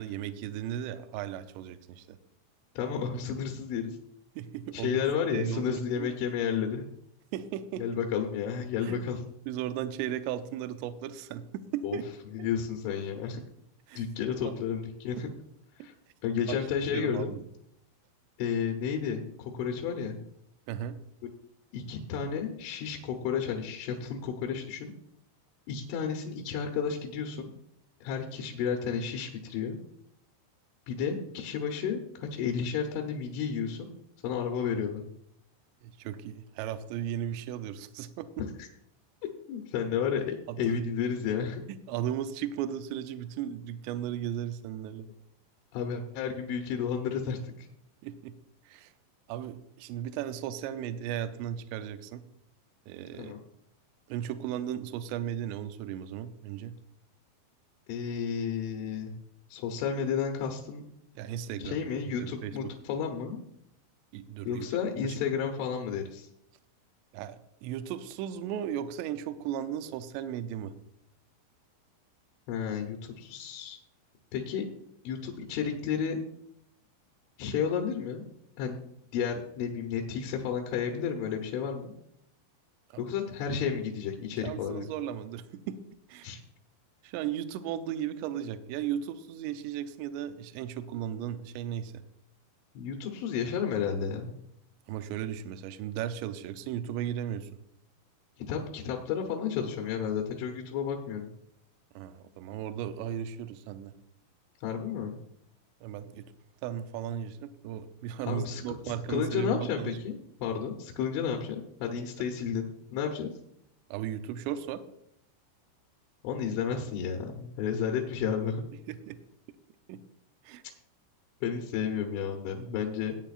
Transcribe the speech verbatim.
Yemek yediğinde de hala aç olacaksın işte. Tamam sınırsız yeriz. Şeyler var ya sınırsız yemek yeme yerleri. Gel bakalım ya gel bakalım. Biz oradan çeyrek altınları toplarız sen. Of ne diyorsun sen ya. Dükkanı toplarım dükkanı. Ben geçen bir tane şey gördüm. Ee, neydi? Kokoreç var ya. Hı hı. İki tane şiş kokoreç hani şişe full kokoreç düşün. İki tanesini iki arkadaş gidiyorsun. Her kişi birer tane şiş bitiriyor. Bir de kişi başı kaç ellişer tane midye yiyorsun. Sana araba veriyorlar. Çok iyi. Her hafta yeni bir şey alıyorsun. Sen de var ya Adım, evi gideriz ya. Adımız çıkmadığı sürece bütün dükkanları gezeriz seninle. Abi her gün bir ülkeyi dolandırırız artık. Abi şimdi bir tane sosyal medya hayatından çıkaracaksın. Ee, Tamam. En çok kullandığın sosyal medya ne? Onu sorayım o zaman önce. Ee, sosyal medyadan kastım Ya Instagram, şey mi? işte YouTube, Facebook. YouTube falan mı? İ- Dur Yoksa YouTube'un için. Instagram falan mı deriz? Ya YouTube'suz mu yoksa en çok kullandığın sosyal medya mı? Ha, YouTube'suz. Peki YouTube içerikleri şey olabilir mi? Hani diğer ne bileyim Netflix'e falan kayabilir mi? Öyle bir şey var mı? Abi, Yoksa her şey mi gidecek içerik şansını olarak? zorlamadır. Şu an YouTube olduğu gibi kalacak. Ya YouTube'suz yaşayacaksın ya da işte en çok kullandığın şey neyse. YouTube'suz yaşarım herhalde ya. Ama şöyle düşün mesela şimdi ders çalışacaksın YouTube'a giremiyorsun. Kitap kitaplara falan çalışıyorum ya ben zaten çok YouTube'a bakmıyorum. Ha, o zaman orada ayrışıyoruz seninle. Harbi mi? Ya ben YouTube'dan falan yaşayıp o bir Abi aramızda sıkı, not markamız sıkılınca ne sebebi yapacaksın olduğu için. peki? Pardon. Sıkılınca ne yapacaksın? Hadi Insta'yı sildin. Ne yapacağız? Abi YouTube Shorts var. Onu izlemezsin ya. Rezalet bir şey abi. Ben hiç sevmiyorum ya onları. Bence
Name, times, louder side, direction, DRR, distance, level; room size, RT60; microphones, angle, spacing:
voice 1, 0.0-2.2 4.4-5.0 5.3-6.1 7.3-7.9 8.8-9.0 9.5-11.5 11.7-12.1 12.4-12.5 13.9-14.0 15.8-15.9 16.5-16.6 16.9-17.4 20.7-21.0 35.8-38.4 40.5-40.7 41.9-45.1 48.0-48.3 48.7-48.9 49.3-52.2 52.9-53.4 54.1-56.7 61.2-61.8 62.2-62.7 64.1-64.7 65.0-65.2 67.1-70.7 82.9-83.0 84.4-85.8 86.1-86.3 87.0-92.0 94.9-97.5 102.0-103.9 105.8-106.3 106.6-110.0 113.9-114.8 118.9-119.2 119.9-120.0 120.4-120.6, right 10 dB, 80° right, 10 dB, 2.7 m, -36 dB
voice 2, 2.8-4.0 4.7-6.9 7.8-9.2 11.8-12.0 12.3-13.4 14.0-15.3 15.8-15.9 16.2-17.3 18.4-20.2 21.7-24.9 25.7-27.5 28.0-29.8 30.9-33.9 34.2-35.0 38.6-38.7 39.5-41.6 45.7-47.7 53.2-53.4 57.9-59.1 59.5-60.8 61.6-63.4 64.4-66.3 72.5-73.8 74.3-74.7 75.0-76.2 77.4-78.2 78.6-78.8 79.1-81.9 83.0-84.8 86.2-86.4 92.8-94.4 98.5-101.3 104.6-105.2 108.2-113.3 116.2-118.6 121.4-123.2, left 7 dB, 85° left, 1 dB, 3.4 m, -32 dB
17.0 x 9.0 x 2.5 m, 0.75 s
omnidirectional pair, 5.4 m